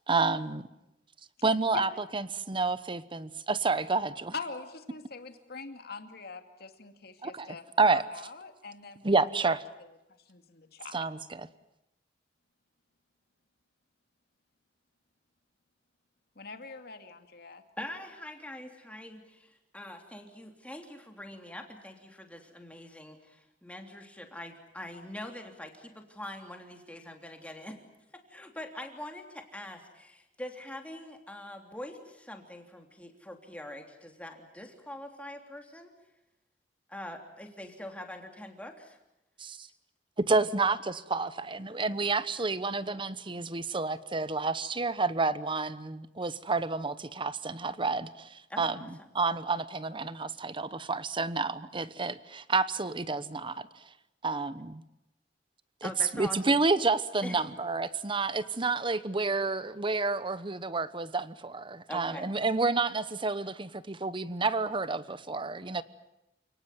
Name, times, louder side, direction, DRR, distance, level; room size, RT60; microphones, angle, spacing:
voice 1, 0.1-0.7 1.4-4.3 7.2-7.5 7.8-8.0 9.0-9.6 10.9-11.5 39.4-39.7 40.2-53.7 54.2-54.8 55.8-65.8, right 3 dB, 30° right, 15 dB, 1.0 m, -29 dB
voice 2, 4.3-11.1 16.4-17.6, left 4 dB, 60° left, 7 dB, 2.4 m, -43 dB
voice 3, 17.8-27.8 28.1-35.9 36.9-39.0 39.6-39.8 48.5-48.9 55.8-56.6 57.2-57.5 61.9-62.3, left 1 dB, 10° left, 4 dB, 3.2 m, -44 dB
29.0 x 18.5 x 9.3 m, 0.92 s
head